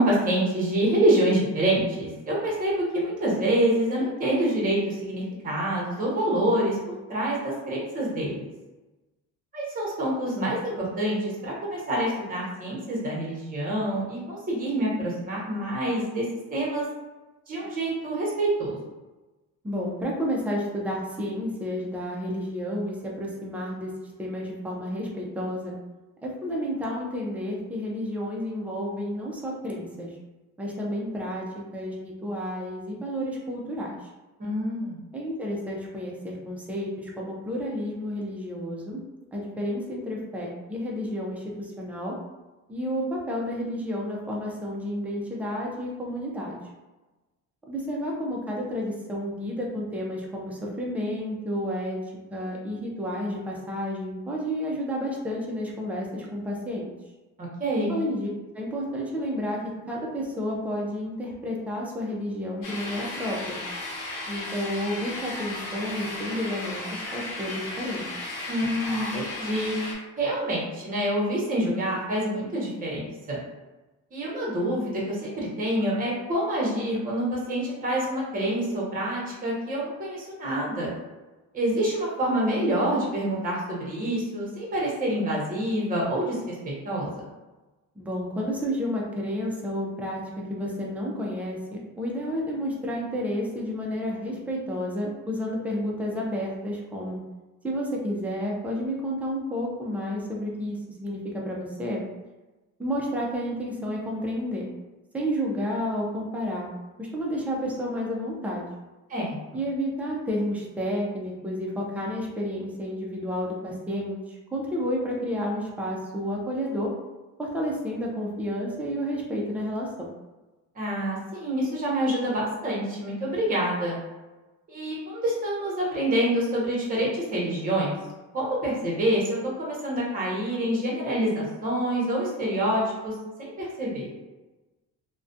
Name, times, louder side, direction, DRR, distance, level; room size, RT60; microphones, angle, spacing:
voice 1, 0.0-6.8 7.1-8.4 9.5-16.2 16.5-16.8 17.5-18.8 34.4-35.0 57.4-57.9 68.5-69.8 70.2-73.4 74.1-80.9 81.5-87.2 109.1-109.6 120.7-124.0 124.7-127.9 128.3-134.1, right 1 dB, 25° right, -4 dB, 0.8 m, -27 dB
voice 2, 19.6-23.9 24.2-25.7 26.2-30.1 30.6-31.5 31.7-33.9 35.1-39.0 39.3-42.2 42.7-46.5 47.7-52.0 52.3-56.9 57.9-58.3 58.5-59.6 59.9-63.6 64.3-68.0 88.0-90.2 90.5-97.2 97.6-102.0 102.8-104.7 105.1-106.7 107.0-108.7 109.5-114.2 114.5-116.9 117.4-120.1, equal, 5° right, -3 dB, 0.3 m, -31 dB
sound 1, 62.6-69.9, left 2 dB, 90° left, 0.8 m, -35 dB
2.3 x 2.1 x 2.6 m, 1.1 s
cardioid pair, 145°, 32 cm